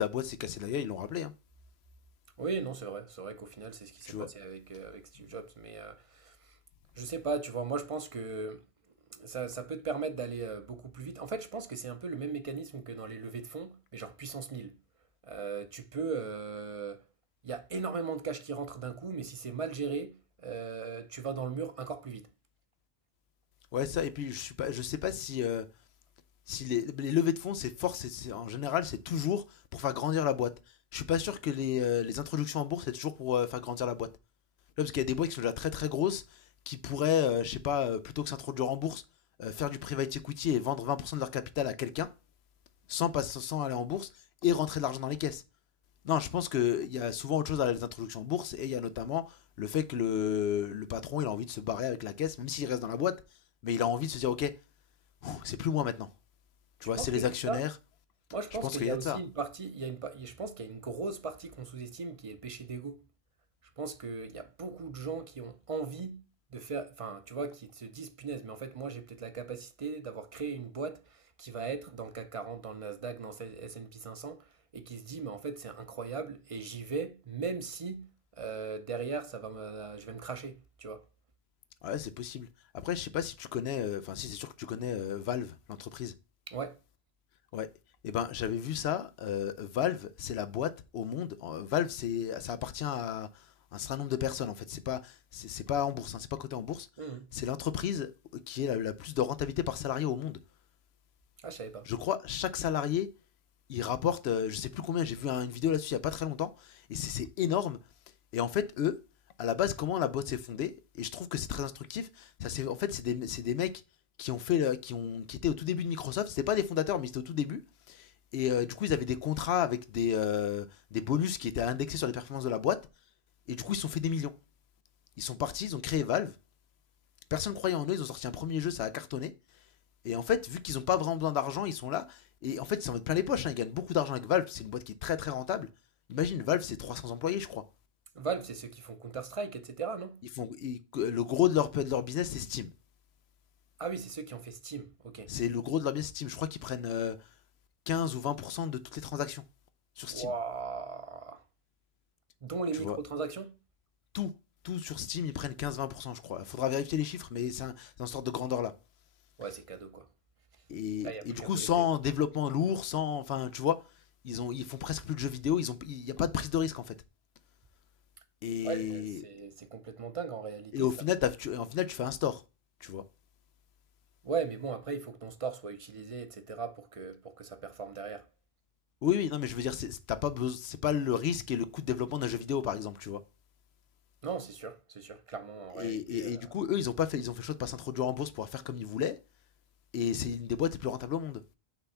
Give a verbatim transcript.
la boîte s'est cassée la gueule, ils l'ont rappelé. Hein. Oui, non, c'est vrai. C'est vrai qu'au final, c'est ce qui s'est passé avec, euh, avec Steve Jobs. Mais euh, je sais pas, tu vois, moi je pense que ça, ça peut te permettre d'aller euh, beaucoup plus vite. En fait, je pense que c'est un peu le même mécanisme que dans les levées de fonds, mais genre puissance mille. Euh, tu peux... Euh, il y a énormément de cash qui rentre d'un coup, mais si c'est mal géré, euh, tu vas dans le mur encore plus vite. Ouais, ça, et puis je suis pas, je sais pas si, euh, si les, les levées de fonds, c'est fort, c'est, c'est, en général, c'est toujours pour faire grandir la boîte. Je suis pas sûr que les, euh, les introductions en bourse, c'est toujours pour euh, faire grandir la boîte. Là, parce qu'il y a des boîtes qui sont déjà très très grosses, qui pourraient, euh, je sais pas, euh, plutôt que s'introduire en bourse, euh, faire du private equity et vendre vingt pour cent de leur capital à quelqu'un, sans, pas, sans aller en bourse, et rentrer de l'argent dans les caisses. Non, je pense qu'il y a souvent autre chose dans les introductions en bourse, et il y a notamment le fait que le, le patron, il a envie de se barrer avec la caisse, même s'il reste dans la boîte, mais il a envie de se dire, ok, c'est plus moi maintenant. Tu vois, c'est les actionnaires. Moi, je pense, je pense qu'il y a, y a aussi une partie, il y a une, je pense qu'il y a une grosse partie qu'on sous-estime qui est le péché d'ego. Je pense qu'il y a beaucoup de gens qui ont envie de faire, enfin, tu vois, qui se disent, punaise, mais en fait, moi, j'ai peut-être la capacité d'avoir créé une boîte qui va être dans le C A C quarante, dans le Nasdaq, dans le S and P cinq cents, et qui se dit, mais en fait, c'est incroyable, et j'y vais, même si euh, derrière, ça va me, je vais me cracher, tu vois. Ouais, c'est possible. Après, je sais pas si tu connais, enfin, euh, si c'est sûr que tu connais euh, Valve, l'entreprise. Ouais. Ouais. Et ben, j'avais vu ça. Euh, Valve, c'est la boîte au monde. Euh, Valve, c'est, ça appartient à un certain nombre de personnes, en fait. C'est pas, c'est, c'est pas en bourse, hein, c'est pas coté en bourse. Mmh. C'est l'entreprise qui est la, la plus de rentabilité par salarié au monde. Ah, je savais pas. Je crois, chaque salarié, il rapporte, euh, je sais plus combien, j'ai vu un, une vidéo là-dessus il y a pas très longtemps, et c'est, c'est énorme. Et en fait, eux, à la base, comment la boîte s'est fondée, et je trouve que c'est très instructif, ça c'est, en fait, c'est des, c'est des mecs qui ont fait, qui, ont, qui étaient au tout début de Microsoft, c'était pas des fondateurs, mais c'était au tout début, et euh, du coup, ils avaient des contrats avec des, euh, des bonus qui étaient indexés sur les performances de la boîte, et du coup, ils se sont fait des millions. Ils sont partis, ils ont créé Valve, personne ne croyait en eux, ils ont sorti un premier jeu, ça a cartonné, et en fait, vu qu'ils n'ont pas vraiment besoin d'argent, ils sont là, et en fait, ils s'en mettent plein les poches, hein, ils gagnent beaucoup d'argent avec Valve, c'est une boîte qui est très très rentable. Imagine, Valve, c'est trois cents employés, je crois. Valve, c'est ceux qui font Counter-Strike, et cetera, non? Ils font, ils, le gros de leur, de leur business, c'est Steam. Ah oui, c'est ceux qui ont fait Steam, ok. C'est le gros de leur business Steam. Je crois qu'ils prennent euh, quinze ou vingt pour cent de toutes les transactions sur Steam. Wow. Dont les tu microtransactions? Tout, tout sur Steam, ils prennent quinze à vingt pour cent, je crois. Il faudra vérifier les chiffres, mais c'est un, c'est un sorte de grandeur là. Ouais, c'est cadeau, quoi. Et, ah, et du coup, sans développement lourd, sans... Enfin, tu vois, ils, ont, ils font presque plus de jeux vidéo, il n'y a pas de prise de risque, en fait. Et ouais, c'est, c'est complètement dingue en réalité. Et au final, tu, en final, tu fais un store, tu vois. Ouais, mais bon, après, il faut que ton store soit utilisé, et cetera, pour que, pour que ça performe derrière. Oui, oui, non, mais je veux dire, c'est, t'as pas besoin, c'est pas le risque et le coût de développement d'un jeu vidéo, par exemple, tu vois. Non, c'est sûr, c'est sûr, clairement. En et, réalité, et, euh... et du coup, eux, ils ont pas fait, ils ont fait le choix de pas s'introduire en bourse pour faire comme ils voulaient. Et c'est une des boîtes les plus rentables au monde.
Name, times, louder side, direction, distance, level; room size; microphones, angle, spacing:
voice 1, 0.0-1.3 4.0-4.3 23.7-25.7 26.5-30.5 30.9-34.1 34.8-39.0 39.4-42.1 42.9-44.1 44.4-45.4 46.0-53.2 53.6-54.5 55.2-56.1 56.8-57.7 58.6-59.2 81.8-82.5 82.7-86.1 87.5-87.7 88.0-93.4 93.7-96.9 97.3-100.4 101.9-103.1 103.7-107.8 108.3-109.0 109.4-113.7 114.2-117.6 117.9-122.8 123.5-124.3 125.2-126.4 127.3-129.3 130.0-135.7 136.1-137.6 140.4-142.7 145.3-147.2 147.9-149.4 150.0-150.3 152.8-153.0 154.1-154.3 154.6-158.7 160.7-163.8 164.2-167.0 168.4-169.2 170.7-172.4 172.8-173.0 179.0-183.2 185.8-189.2 189.9-191.4, left 9 dB, 85° left, 0.8 m, -32 dB
voice 2, 2.4-6.6 7.0-8.6 9.1-14.8 15.2-17.0 17.4-22.3 57.0-57.6 58.3-63.0 63.8-66.2 66.5-74.5 74.7-78.1 78.4-81.0 86.5-86.8 97.0-97.3 101.4-101.9 138.1-140.2 143.8-145.3 150.0-151.4 152.4-153.5 159.4-160.1 161.0-161.7 168.6-170.9 174.2-178.3 184.2-186.5, right 5 dB, 35° right, 0.7 m, -38 dB
6.0 x 3.4 x 5.5 m
omnidirectional pair, 1.0 m